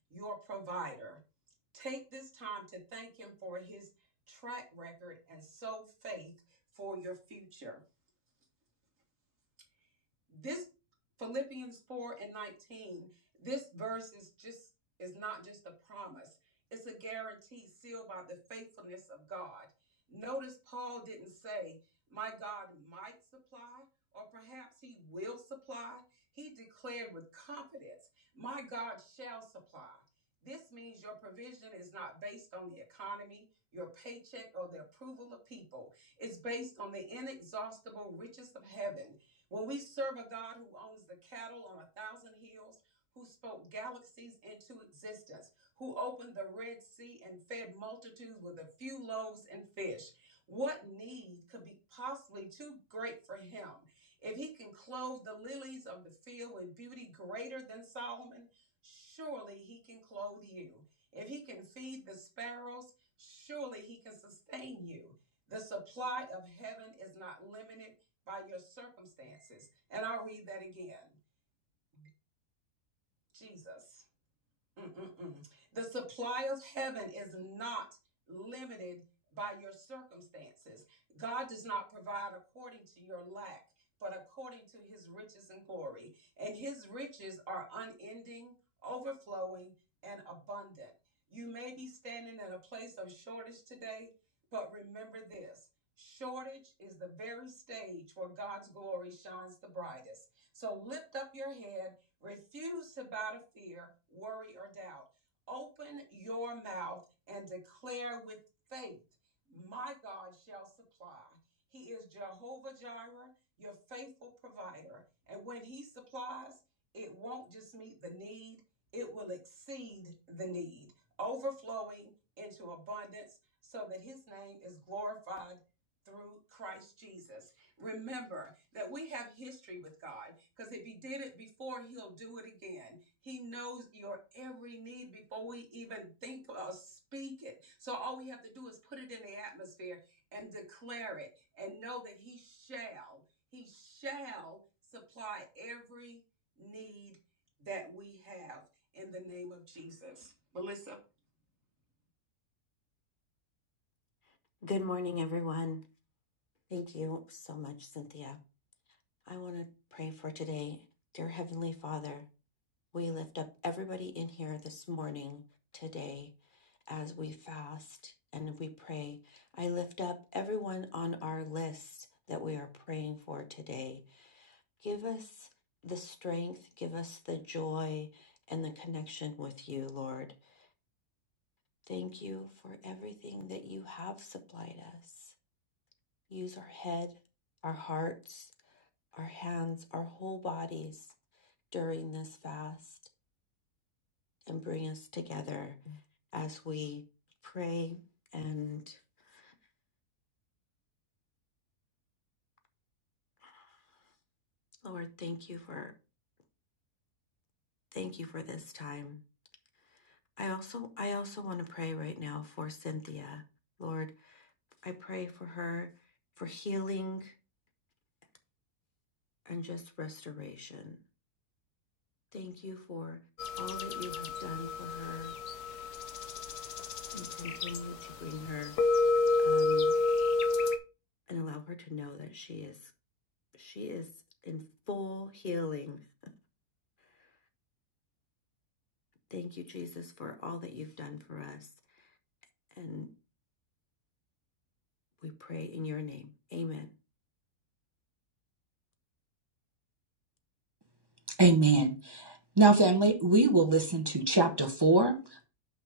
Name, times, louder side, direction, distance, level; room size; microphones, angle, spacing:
voice 1, 0.1-1.2 1.7-3.9 4.3-6.3 6.8-7.8 10.3-10.6 11.2-13.1 13.4-14.7 15.0-15.6 15.9-16.3 16.7-19.7 20.1-21.8 22.1-23.1 23.5-23.8 24.1-26.0 26.4-30.0 30.4-33.4 33.7-42.7 43.2-58.5 58.8-60.8 61.1-62.8 63.2-65.1 65.5-67.9 68.3-71.1 71.9-72.1 73.3-74.0 74.8-77.9 78.3-79.0 79.3-83.6 84.0-88.5 88.8-89.7 90.0-90.9 91.3-94.1 94.5-95.6 96.0-101.9 102.2-105.0 105.5-107.0 107.3-108.4 108.7-109.0 109.5-110.7 111.0-111.4 111.7-113.3 113.6-116.5 116.9-118.6 118.9-120.9 121.2-122.1 122.4-123.3 123.6-125.6 126.1-133.0 133.2-140.0 140.3-141.3 141.5-143.2 143.5-144.6 144.9-146.2 146.6-147.2 147.6-148.6 148.9-151.0, right 1 dB, 55° right, 2.4 m, -44 dB
voice 2, 154.6-155.8 156.7-158.4 159.3-160.8 161.1-162.2 162.9-165.4 165.7-175.5 175.8-180.7 181.9-185.3 186.3-187.1 187.6-188.8 189.1-191.1 191.4-193.0 194.5-196.0 196.3-197.0 197.4-198.0 198.3-199.5 203.4-203.8 204.8-205.9 207.9-209.2 209.9-213.4 213.8-214.5 214.8-215.9 216.4-217.3 219.5-221.0 222.3-223.2 223.5-225.3 227.1-229.1 229.4-230.0 231.3-232.9 233.5-234.1 234.4-236.3 237.2-237.3 239.3-242.1 242.7-243.1 245.2-246.9, left 4 dB, 45° left, 0.7 m, -40 dB
sound 1, 223.4-230.8, left 3 dB, 85° left, 1.4 m, -31 dB
voice 3, 251.3-255.5, right 3 dB, 25° right, 0.6 m, -24 dB
5.8 x 5.5 x 4.9 m
omnidirectional pair, 1.6 m